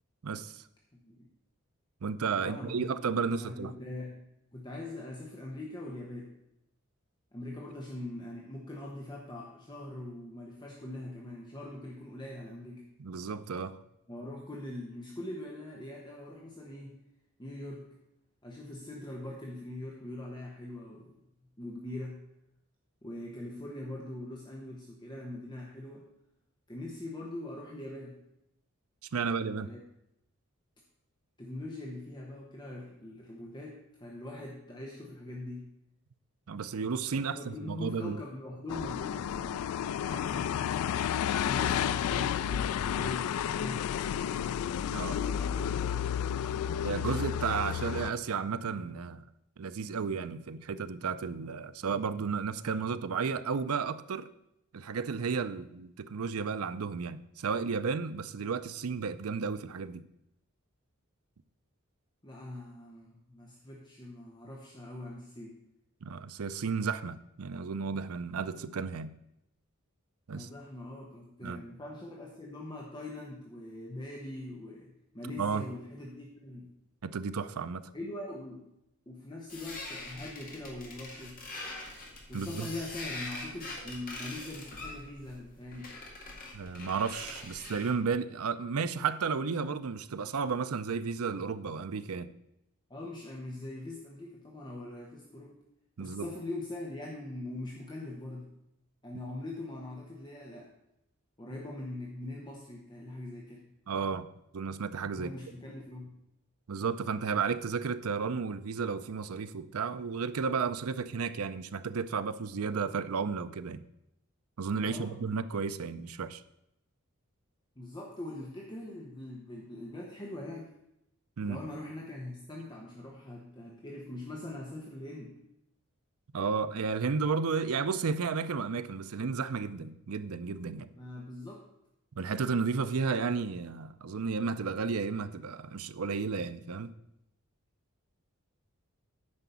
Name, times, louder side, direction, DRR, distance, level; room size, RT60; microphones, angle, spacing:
voice 1, 0.2-0.6 2.0-3.7 13.0-13.8 29.1-29.7 36.5-38.2 44.9-45.2 46.8-49.2 49.6-54.3 54.7-60.0 66.0-69.1 70.3-70.5 71.4-71.6 75.4-75.6 77.0-77.9 82.3-82.7 86.5-92.3 96.0-96.3 103.9-104.3 104.5-105.3 106.7-113.8 114.6-116.4 121.4-121.6 126.3-130.9 132.2-136.9, right 5 dB, 85° right, 12 dB, 0.5 m, -33 dB
voice 2, 2.3-4.2 4.5-6.3 7.3-12.9 14.1-17.0 17.4-17.9 18.4-21.2 21.6-22.2 23.0-26.1 26.7-28.2 29.2-29.8 31.4-35.7 37.2-43.9 45.1-46.7 62.2-65.6 70.3-76.7 77.9-78.7 79.1-81.4 82.3-85.9 92.9-95.6 96.0-98.5 99.0-100.7 101.4-103.6 105.2-106.1 114.8-115.1 117.8-120.7 121.4-125.4 130.9-131.7, left 1 dB, 20° left, -2 dB, 1.1 m, -42 dB
sound 1, 38.7-48.1, left 9 dB, 85° left, 0.3 m, -31 dB
sound 2, 79.5-88.0, left 2 dB, 40° left, 2.0 m, -43 dB
9.7 x 5.0 x 6.9 m, 0.82 s
head